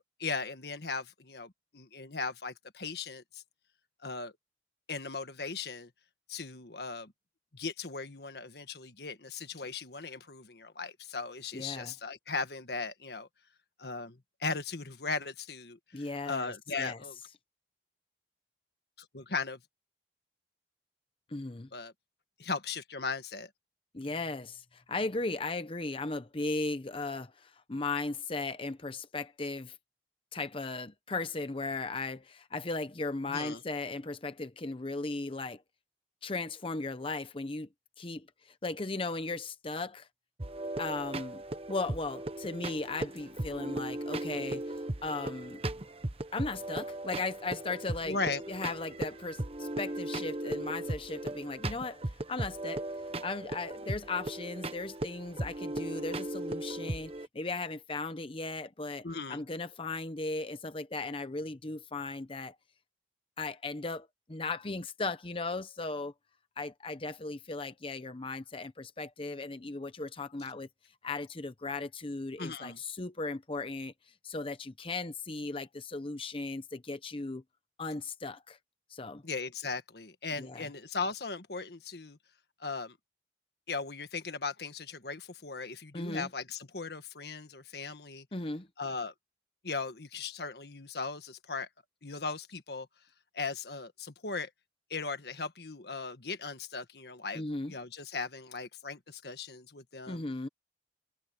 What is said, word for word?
Yeah, and then have, you know, n and have, like, the patience, uh, and the motivation to, uh, get to where you wanna eventually get in a situation you wanna improve in your life, so it's it's Yeah. just, like, having that, you know, um, attitude of gratitude, uh, Yes, that will yes. will kind of Mhm. uh, help shift your mindset. Yes, I agree, I agree. I'm a big, uh, mindset and perspective type of person where I I feel like your Mhm. mindset and perspective can really, like, transform your life when you keep like, 'cause, you know, when you're stuck, um well well, to me, I'd be feeling like, "Okay, um, I'm not stuck." Like, I I start to, like, Right. have, like, that perspective shift and mindset shift of being like, "You know what? I'm not stuck. I'm I there's options, there's things I can do, there's a solution. Maybe I haven't found it yet, but Mhm. I'm gonna find it," and stuff like that, and I really do find that I end up not being stuck, you know? So, I I definitely feel like, yeah, your mindset and perspective, and then even what you were talking about with attitude of gratitude is, like, Mhm. super important so that you can see, like, the solutions to get you unstuck. So Yeah, exactly, and Yeah. and it's also important to, um, you know, when you're thinking about things that you're grateful for, if you do have, Mhm. like, supportive friends or family, Mhm. uh, you know, you can certainly use those as part you know, those people as, uh, support in order to help you, uh, get unstuck in your life, you Mhm. know, just having, like, frank discussions with them Mhm.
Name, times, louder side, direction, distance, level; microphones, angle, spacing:
voice 1, 0.0-3.4 4.0-4.3 4.9-5.9 6.3-7.1 7.5-13.3 13.8-17.2 19.0-19.6 21.7-21.9 22.4-23.5 33.3-33.6 48.0-48.4 59.0-59.4 72.4-72.8 79.2-82.2 82.6-83.0 83.7-88.3 88.8-89.1 89.6-91.7 92.0-92.9 93.3-94.5 94.9-100.2, left 4 dB, 65° left, 1.6 m, -38 dB
voice 2, 11.5-11.9 15.9-16.5 16.8-17.0 21.3-21.7 23.9-29.8 30.3-35.6 36.2-37.7 38.0-40.1 40.8-45.6 46.3-48.2 48.5-52.0 52.3-52.8 53.2-59.0 59.3-62.5 63.4-66.1 66.6-70.7 71.0-77.4 77.8-78.6 78.9-79.2 80.3-80.7 85.9-86.3 88.3-88.7 97.3-97.7 100.1-100.5, left 3 dB, 30° left, 0.8 m, -37 dB
sound 1, 40.4-57.3, right 1 dB, 35° right, 1.1 m, -37 dB
head